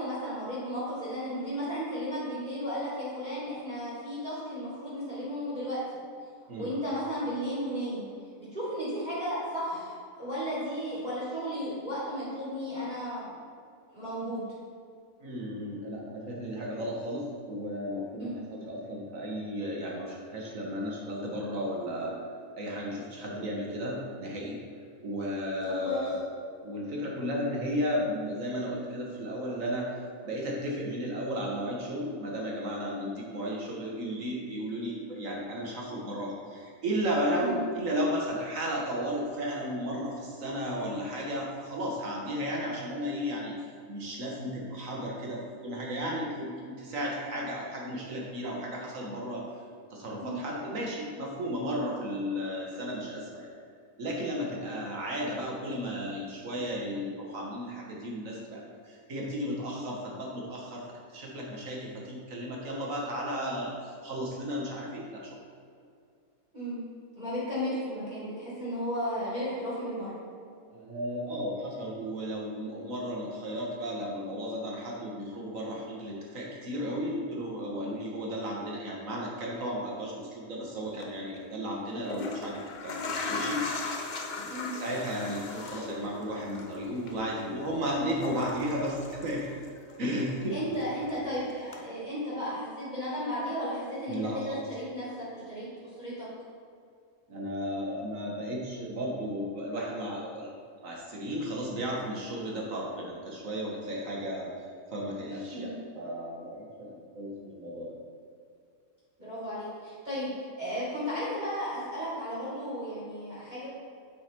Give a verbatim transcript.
مثلا مريت بموقف زي ده ان المدير مثلا كلمك بالليل وقال لك يا فلان احنا في تاسك المفروض نسلمه دلوقتي وانت مثلا بالليل ونايم، بتشوف ان دي حاجه صح ولا دي ولا شغلي وقت ما يطلبني انا موجود؟ امم لا انا شايف ان دي حاجه غلط خالص، وده ما بيحصلش اصلا في اي، يعني ما شفتهاش لما انا اشتغلت بره ولا اي حاجه، ما شفتش حد بيعمل كده نهائي. و طب كويس. والفكره كلها ان هي زي ما انا قلت كده في الاول، ان انا بقيت اتفق من الاول على مواعيد شغل. ما دام يا جماعه انا مديكم مواعيد الشغل دي ودي، بيقولوا لي يعني انا مش هخرج براها، الا لو امم الا لو مثلا حاله طوارئ فعلا مره في السنه ولا حاجه، فخلاص هعديها يعني، عشان انا ايه يعني، مش لازم تبقى حجر كده في كل حاجه يعني. ت- تساعد في حاجه او حاجه مشكله كبيره او حاجه حصلت بره تصرفات حد، ماشي مفهومه مره في السنه مش ازمه يعني. لكن لمّا تبقى عادة بقى، وكل ما شوية يروحوا عاملين الحاجة دي، والناس تبقى بت هي بتيجي متأخّر فتبات متأخّر، فتكتشف لك مشاكل، فتيجي تكلمك يالّا بقى تعالَ خلّص لنا مش عارف إيه، لأ شكرًا. امم ما بتكملش في المكان، بتحس ان هو غير احترافي مية مره. آآ آه، حصل. ولو م مرّة لمّا اتخيّرت بقى لمّا الموضوع زاد عن حدّه وبيخرجوا برّه حدود الاتفاق كتير أوي، قُلت له وقالوا لي هو ده اللي عندنا، يعني معنى الكلام طبعًا ما قالوهاش بالأسلوب ده، بس هو كان يعني ده اللي عندنا لو مش عاجبك امشي. امم ساعتها يعني قُلت لهم خلاص يا جماعة كل واحد من طريقه وعادي، وهُم ندموا بعديها بس كمان. انت انت طيب آه، انت بقى حسيت بندم بعديها ولا حسيت ان انت لأ كده خالص. اشتريت نفسك واشتريت اسرتك؟ أنا ما بقيتش برضه ب الواحد مع مع السنين خلاص بيعرف إن الشغل ده بتاع ربنا، أنت شوية وهتلاقي حاجة، فما تقلقش يعني، امم فما بقيتش أقلق خالص من الموضوع ده. برافو عليك. طيب آه، كنت عايزة بقى أسألك على برضو يعني حاجة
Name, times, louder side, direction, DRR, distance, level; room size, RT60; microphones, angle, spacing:
voice 1, 0.0-5.8 6.5-8.1 8.5-13.4 13.9-14.4 18.2-18.4 25.8-26.0 37.4-37.6 50.2-50.4 66.5-66.8 67.2-70.1 84.5-84.7 90.5-95.7 96.0-96.3 105.5-105.8 109.2-113.7, equal, 30° right, -10 dB, 2.3 m, -34 dB
voice 2, 15.2-22.2 22.6-24.6 25.0-26.2 26.6-29.9 30.2-49.4 49.9-53.5 54.0-60.8 61.1-65.3 70.7-83.9 84.3-89.5 90.0-90.6 94.1-94.6 97.3-100.5 100.8-104.7 104.9-107.9, equal, 55° right, -2 dB, 1.7 m, -34 dB
sound 1, 80.8-81.0 81.9-89.9 90.2-91.3 91.7-91.8, left 3 dB, 50° left, 0.5 m, -38 dB
7.9 x 5.7 x 4.4 m, 2.3 s
omnidirectional pair, 1.7 m